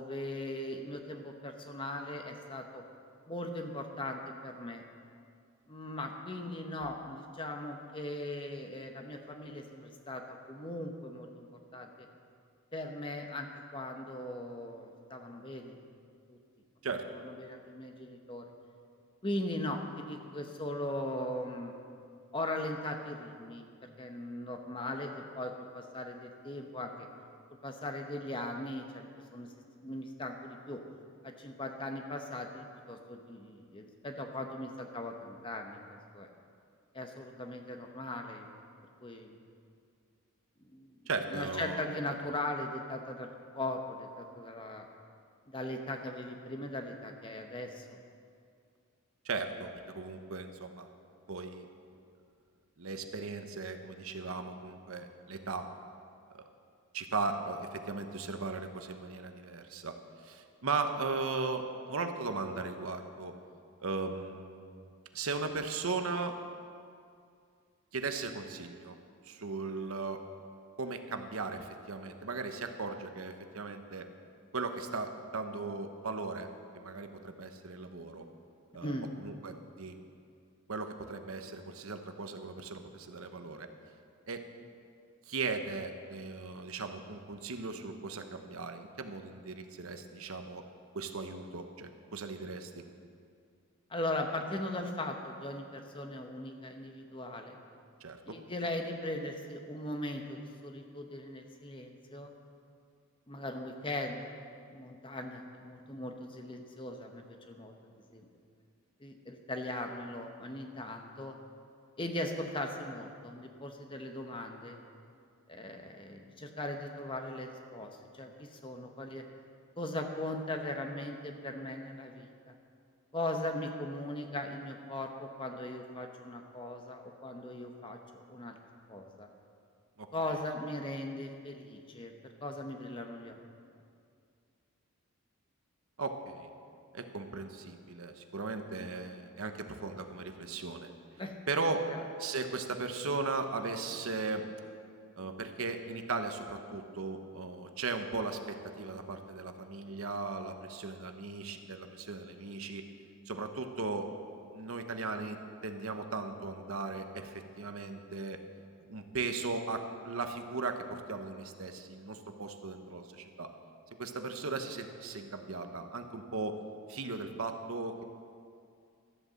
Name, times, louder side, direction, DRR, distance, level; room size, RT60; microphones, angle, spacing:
voice 1, 0.0-2.8 3.3-4.8 5.7-12.1 12.7-13.5 13.7-15.8 16.3-16.4 17.1-18.5 19.2-21.7 22.3-23.7 24.0-27.1 27.6-29.5 29.8-30.8 31.2-36.3 36.9-38.5 39.0-39.4 40.7-40.9 41.3-43.3 43.5-44.9 45.5-48.0 78.1-78.2 78.8-79.1 93.9-97.6 98.3-102.3 103.3-104.4 104.7-107.7 108.1-108.3 109.0-111.3 112.0-114.8 115.5-119.2 119.8-122.5 123.1-128.6 128.9-129.3 130.1-132.1 132.4-133.4 141.2-141.3 141.8-142.0, left 1 dB, 25° left, 4 dB, 0.9 m, -39 dB
voice 2, 41.1-41.9 49.2-50.9 51.3-51.7 52.8-55.7 56.3-56.4 56.9-59.9 60.2-63.3 63.8-64.9 65.1-66.3 67.9-69.0 69.2-70.2 70.8-74.0 74.5-76.5 76.7-78.3 78.7-78.9 79.2-80.0 80.7-83.7 84.3-84.4 85.3-90.6 90.9-92.7 98.0-98.4 130.0-130.1 136.0-136.5 136.9-140.9 141.5-141.8 142.2-144.4 145.2-152.8 153.3-154.1 154.5-155.4 155.6-158.4 158.9-163.5 164.0-166.6 166.9-168.0, right 3 dB, 75° right, 7 dB, 1.0 m, -37 dB
13.0 x 8.2 x 7.5 m, 2.3 s
head